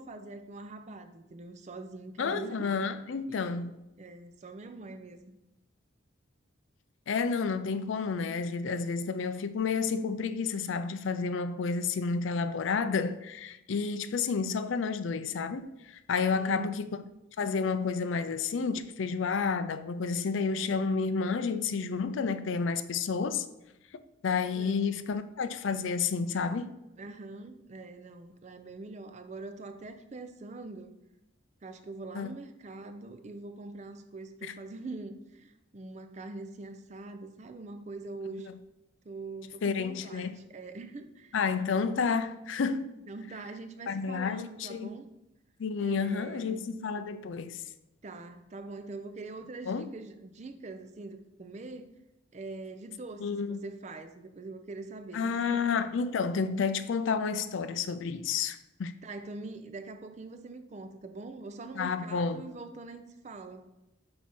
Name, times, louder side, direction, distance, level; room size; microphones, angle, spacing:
voice 1, 0.0-2.7 3.3-3.7 4.0-5.4 16.3-16.7 24.5-24.9 27.0-30.9 31.6-38.5 39.0-41.4 43.1-45.1 45.8-46.6 48.0-51.9 52.3-55.7 59.0-63.7, right 3 dB, 35° right, 0.4 m, -43 dB
voice 2, 2.2-3.8 7.1-16.9 17.4-23.4 24.2-26.7 32.1-32.3 34.4-34.5 39.6-40.4 41.3-42.9 43.9-44.9 45.6-47.6 49.7-49.9 53.2-53.6 55.1-58.9 61.8-62.5, left 5 dB, 75° left, 0.4 m, -30 dB
6.0 x 4.7 x 4.1 m
head